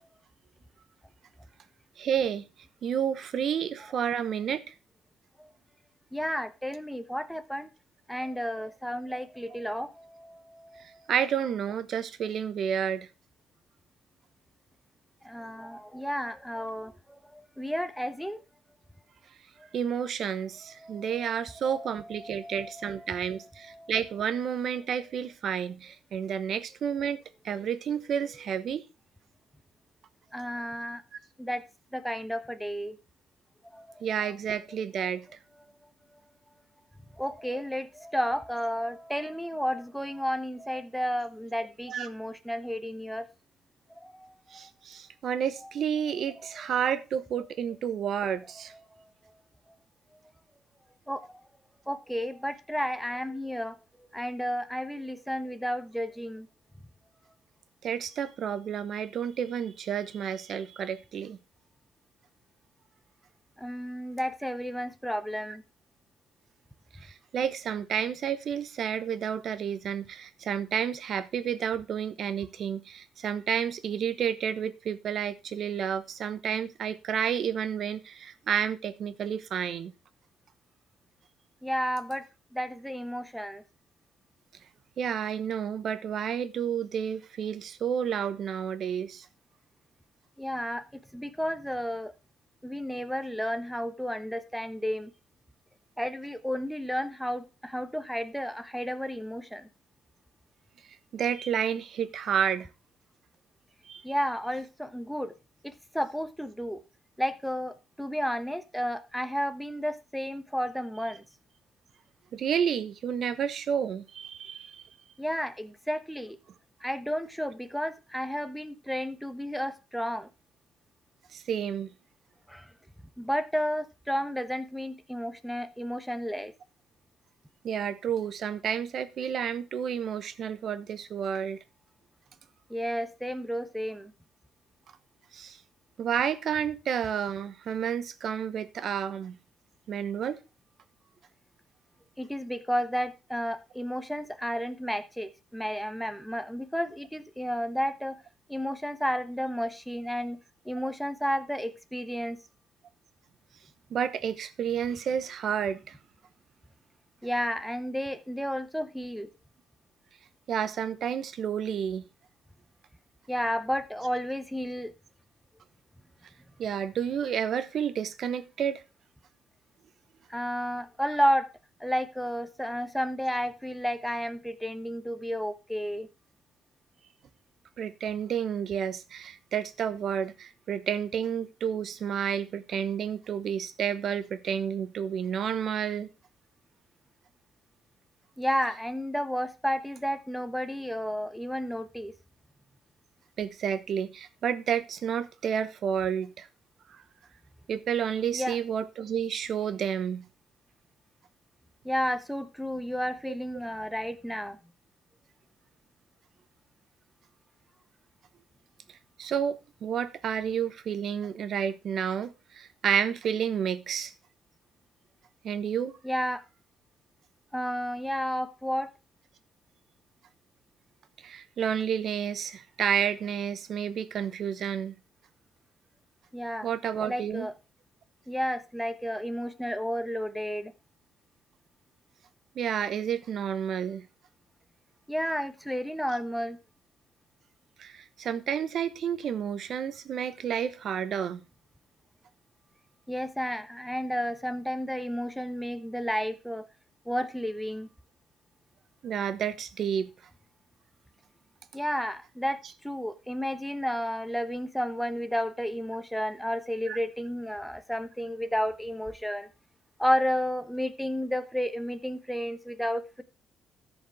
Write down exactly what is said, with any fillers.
Hey, you free for a minute? Yeah, tell me what happened and uh, sound like little off. I don't know, just feeling weird. Uh, yeah, uh, weird as in? Emotions, they are so complicated sometimes. Like one moment I feel fine, and the next moment everything feels heavy. Uh, that's the kind of a day. Yeah, exactly that. Okay, let's talk. Uh, tell me what's going on inside the that big emotional head in yours. Honestly, it's hard to put into words. Oh, okay, but try. I am here, and uh, I will listen without judging. That's the problem. I don't even judge myself correctly. Um, that's everyone's problem. Like sometimes I feel sad without a reason, sometimes happy without doing anything, sometimes irritated with people I actually love, sometimes I cry even when I am technically fine. Yeah, but that's the emotions. Yeah, I know, but why do they feel so loud nowadays? Yeah, it's because uh, we never learn how to understand them, and we only learn how how to hide the hide our emotions. That line hit hard. Yeah, also good. It's supposed to do. Like uh, to be honest, uh, I have been the same for the months. Really? You never show? Yeah, exactly. I don't show because I have been trained to be a strong. Same. But uh, strong doesn't mean emotional emotionless. Yeah, true. Sometimes I feel I am too emotional for this world. Yes, same bro, same. Why can't uh, humans come with a manual? It is because that uh, emotions aren't matches ma- uh, ma- ma- because it is uh, that uh, emotions aren't the machine and emotions are the experience. But experiences hurt. Yeah, and they they also heal. Yeah, sometimes slowly. Yeah, but always heal. Yeah, do you ever feel disconnected? Uh, a lot. Like uh, s- uh, someday I feel like I am pretending to be okay. Pretending, yes, that's the word. Pretending to smile, pretending to be stable, pretending to be normal. Yeah, and the worst part is that nobody uh, even notice. Exactly. But that's not their fault. People only Yeah, see what we show them. yeah, so true. You are feeling uh, right now. So, what are you feeling right now? I am feeling mix. And you? Yeah, uh, yeah, of what? Loneliness, tiredness, maybe confusion. Yeah, What about like, you? uh, yes, like uh, emotional overloaded. Yeah, is it normal? Yeah, it's very normal. Sometimes I think emotions make life harder. Yes, uh, and uh, sometimes the emotion make the life uh, worth living. Yeah, that's deep. Yeah, that's true. Imagine uh, loving someone without a emotion, or celebrating uh, something without emotion, or uh, meeting the fr- meeting friends without.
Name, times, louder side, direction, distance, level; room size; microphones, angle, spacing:
voice 1, 2.0-2.4 2.8-4.7 11.1-13.1 19.7-28.8 34.0-35.3 41.9-42.1 44.5-48.7 57.8-61.4 67.0-79.9 85.0-89.2 101.1-102.7 103.9-104.0 112.3-114.8 121.3-121.9 127.6-131.6 135.3-135.6 136.0-139.4 139.9-140.4 153.9-155.9 160.5-162.0 166.6-168.8 177.8-186.1 193.4-196.5 197.7-200.3 203.3-203.4 209.2-214.1 215.4-216.0 221.2-224.9 226.6-227.5 232.5-234.1 237.8-241.4 249.0-250.1 256.9-257.0, right 8 dB, 65° right, 1.0 m, -30 dB
voice 2, 6.1-7.7 8.1-11.1 15.2-18.4 20.8-23.1 23.6-23.9 30.3-31.0 31.4-31.6 31.9-33.0 33.7-33.9 34.2-34.3 35.0-35.1 37.1-43.3 43.9-44.3 44.6-44.7 45.6-45.7 46.4-46.5 48.7-48.9 49.7-49.8 51.1-51.4 51.9-56.5 63.6-65.6 81.6-82.2 82.5-83.6 90.4-92.1 92.6-95.1 96.0-99.7 104.0-105.3 105.6-106.8 107.2-111.2 115.2-116.4 116.8-120.3 122.5-122.7 123.2-126.5 132.7-134.1 142.2-148.2 148.5-150.4 150.6-152.4 157.2-159.3 163.3-164.9 170.3-171.5 171.8-176.1 188.4-192.1 198.3-198.6 201.8-204.6 216.0-216.4 217.5-218.9 226.3-226.7 227.1-227.5 228.3-230.7 235.1-236.6 243.1-246.7 247.1-247.9 251.7-252.6 252.8-259.5 260.0-263.2, equal, ahead, 1.2 m, -32 dB
13.5 x 5.2 x 4.8 m
cardioid pair, 90°, 0 cm